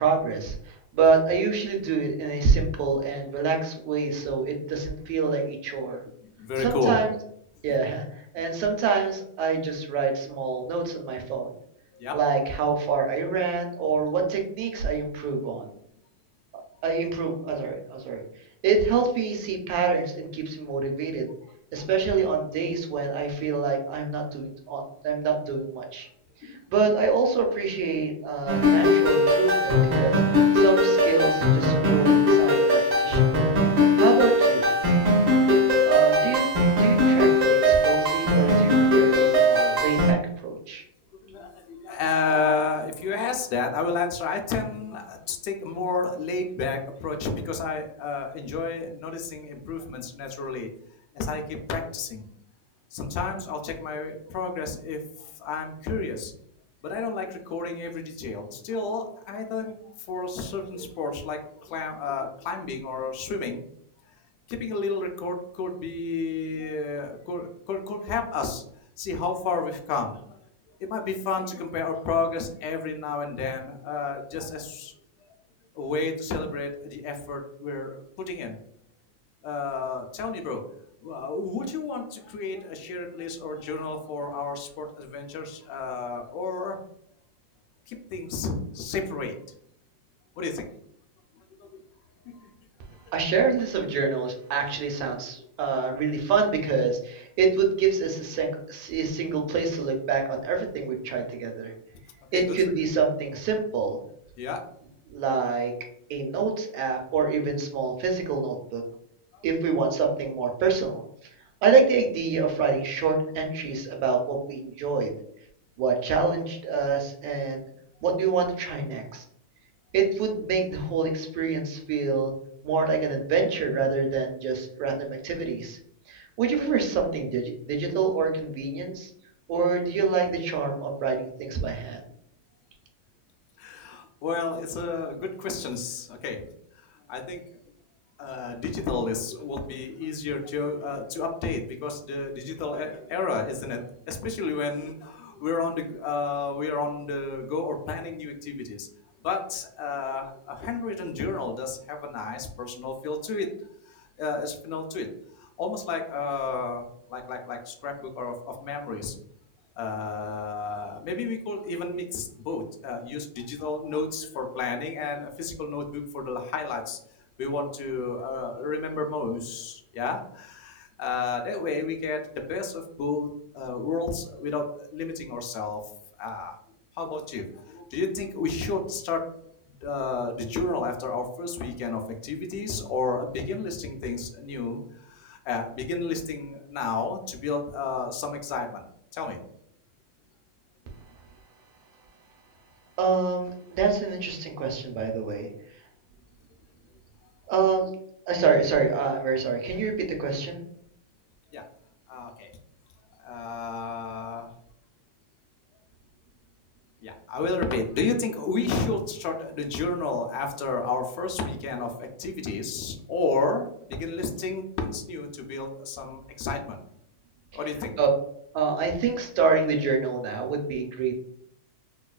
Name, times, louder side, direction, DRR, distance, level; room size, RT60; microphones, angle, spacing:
voice 1, 0.0-6.0 6.6-7.1 7.6-11.6 12.1-15.7 16.5-18.2 18.6-21.3 21.7-26.1 26.4-30.2 30.5-33.3 34.0-34.7 35.8-40.9 93.1-101.7 102.3-104.0 105.1-105.7 106.1-108.8 109.4-111.3 111.6-115.1 115.8-117.7 118.0-119.2 119.9-122.3 122.6-125.8 126.1-129.1 129.5-132.0 193.0-195.5 197.5-197.9 198.3-200.6 218.0-218.1 218.5-221.2, right 5 dB, 85° right, 2 dB, 2.0 m, -26 dB
voice 2, 6.2-7.0 11.9-12.1 21.7-21.8 26.4-26.6 31.3-31.4 35.6-35.8 39.7-39.9 41.2-50.7 51.1-52.3 52.9-56.3 56.8-63.6 64.5-68.6 69.0-70.2 70.8-74.9 75.7-78.6 79.4-80.6 81.0-86.8 87.9-89.4 90.4-90.7 91.6-91.8 92.3-92.5 102.3-102.4 104.4-104.6 109.3-109.4 133.6-136.4 136.9-137.4 138.2-148.9 149.2-153.5 153.9-155.1 155.4-159.2 159.8-167.0 167.4-173.3 173.5-175.8 176.2-176.5 176.9-179.2 179.8-188.8 189.1-189.4 201.5-201.6 202.1-202.5 203.2-204.5 207.0-216.8 217.5-217.9, left 4 dB, 80° left, 3 dB, 1.4 m, -31 dB
sound 1, 28.5-40.1, left 1 dB, 55° right, 1.3 m, -20 dB
4.6 x 2.3 x 2.2 m, 0.67 s
omnidirectional pair, 3.4 m